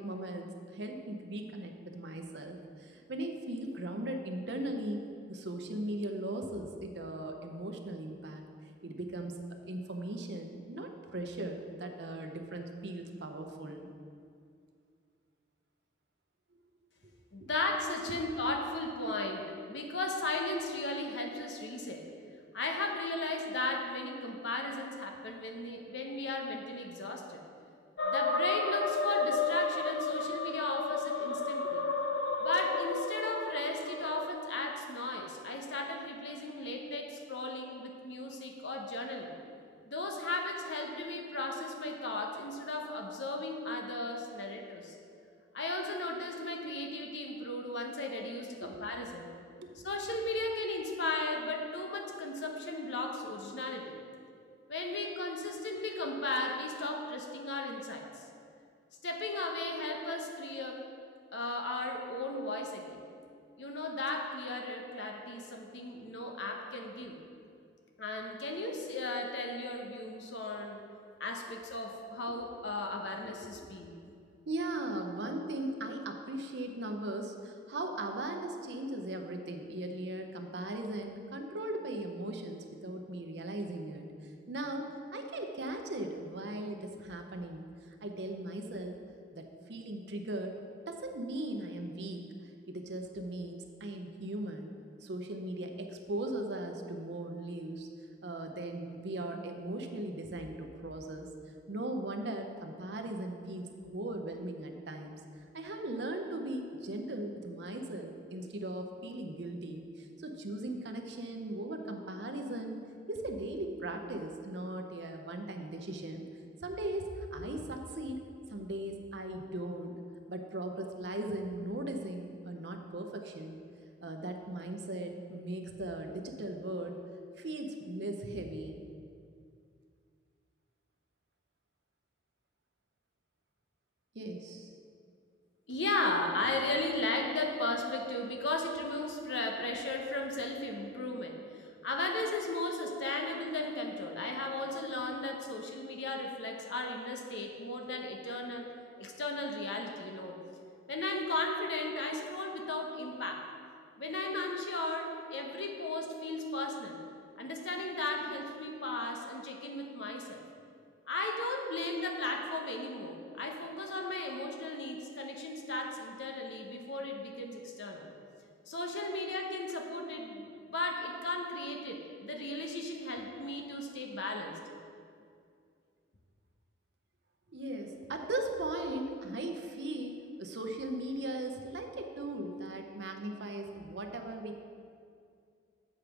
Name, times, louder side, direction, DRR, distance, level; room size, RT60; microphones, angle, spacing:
voice 1, 0.0-8.4 8.8-9.4 9.7-13.9 17.4-17.5 18.1-18.2 31.6-31.7 48.6-48.8 49.6-49.7 72.3-72.4 73.2-73.3 74.5-84.1 84.5-89.0 89.3-90.6 90.9-92.3 92.7-94.7 95.0-97.9 98.2-101.3 101.7-105.2 105.5-112.8 113.1-116.3 116.6-118.2 118.5-120.0 120.3-123.6 124.0-127.0 127.4-128.8 134.1-134.7 177.5-184.6, right 1 dB, 70° right, 5 dB, 0.7 m, -38 dB
voice 2, 17.3-22.0 22.5-27.4 28.0-31.9 32.4-39.3 39.9-44.9 45.5-49.3 49.8-54.0 54.7-58.2 59.0-60.8 61.3-63.0 63.6-67.2 68.0-70.8 71.2-74.0 135.7-148.7 149.0-150.4 150.9-153.4 154.0-157.0 157.4-160.4 161.1-168.1 168.7-174.6, left 2 dB, 80° left, 2 dB, 0.9 m, -36 dB
sound 1, 28.0-34.3, left 3 dB, 60° left, 0.5 m, -32 dB
7.4 x 5.1 x 5.9 m, 2.3 s
head